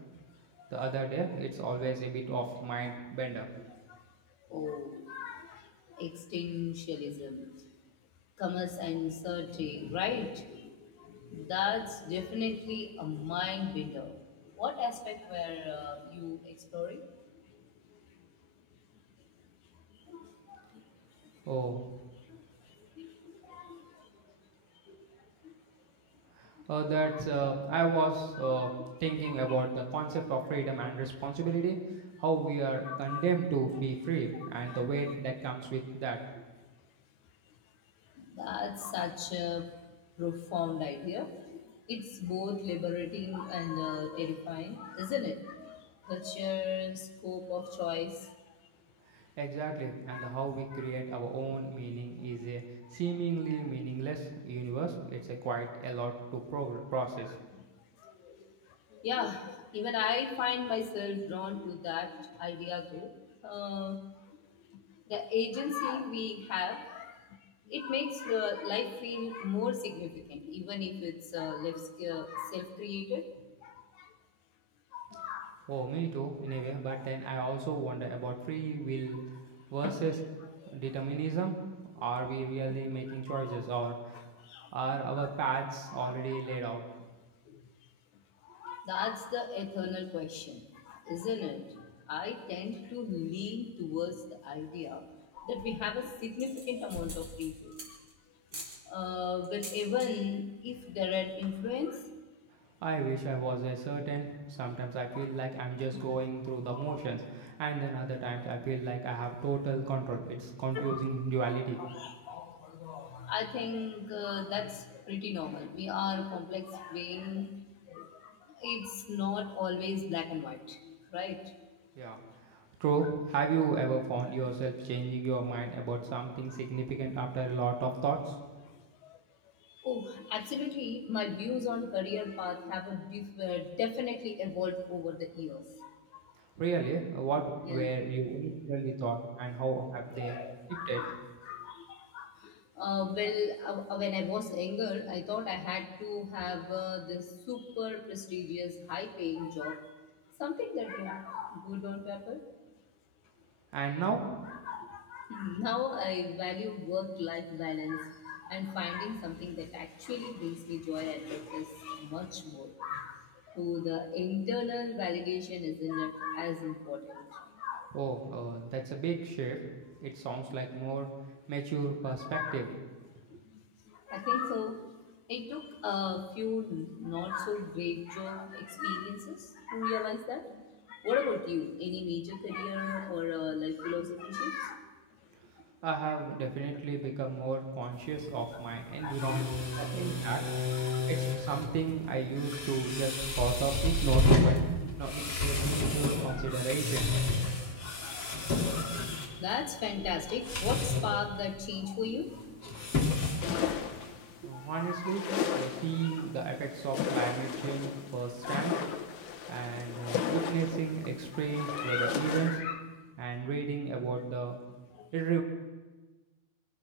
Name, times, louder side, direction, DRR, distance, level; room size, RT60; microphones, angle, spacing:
voice 1, 0.7-3.5 21.5-21.8 26.4-28.7 29.0-31.8 32.2-36.2 49.1-52.6 52.9-57.3 75.7-79.2 79.7-80.2 80.7-81.6 81.9-84.2 84.7-86.8 102.8-111.8 122.0-122.2 122.5-128.4 136.6-140.4 140.9-141.0 153.7-154.2 167.9-169.6 170.0-171.1 171.5-172.7 185.8-189.4 189.8-190.4 191.1-194.6 195.0-197.2 204.4-208.7 209.5-212.5 213.2-214.6 215.1-215.4, right 5 dB, 75° right, 5 dB, 4.2 m, -33 dB
voice 2, 3.7-4.0 4.5-5.6 5.9-7.5 8.4-14.2 14.6-17.0 20.1-20.6 23.0-23.1 23.5-23.8 24.9-25.0 27.1-27.6 28.4-28.7 29.0-29.4 30.1-30.2 32.8-33.3 34.3-34.8 38.2-39.7 40.2-48.2 50.1-50.3 50.7-50.9 52.8-52.9 53.5-53.6 58.0-58.5 58.9-63.1 63.4-64.0 65.1-67.2 67.7-73.2 73.6-74.1 74.9-75.5 76.5-77.1 79.8-80.0 80.6-80.7 82.7-82.8 83.3-83.6 84.5-84.7 85.2-85.3 86.0-86.6 88.5-95.0 95.4-97.7 98.9-102.0 104.6-104.8 105.1-105.3 105.9-106.0 106.7-106.8 108.3-108.5 110.7-111.1 111.5-117.5 117.9-121.4 126.5-126.6 129.8-135.9 137.6-137.9 140.1-141.2 141.4-149.8 150.4-152.4 154.4-163.2 163.5-167.9 172.2-172.6 173.5-173.6 174.1-174.8 175.3-180.6 180.9-184.8 188.5-190.1 190.7-191.1 194.8-195.0 196.0-196.6 197.8-202.4 204.5-205.3 205.9-206.3 208.4-209.1 209.9-210.3 211.5-212.8 215.0-215.1, left 8 dB, 65° left, 6 dB, 1.9 m, -36 dB
sound 1, 95.4-95.9 96.3-98.1 98.5-98.8 99.4-100.1 100.4-100.7 100.9-101.0 101.3-101.7, equal, 25° right, 4.7 m, -45 dB
sound 2, 187.9-204.1, left 2 dB, 25° left, 3.2 m, -32 dB
sound 3, 203.4-212.6, left 9 dB, 90° left, 4.0 m, -36 dB
25.0 x 17.5 x 6.3 m, 1.2 s
omnidirectional pair, 5.5 m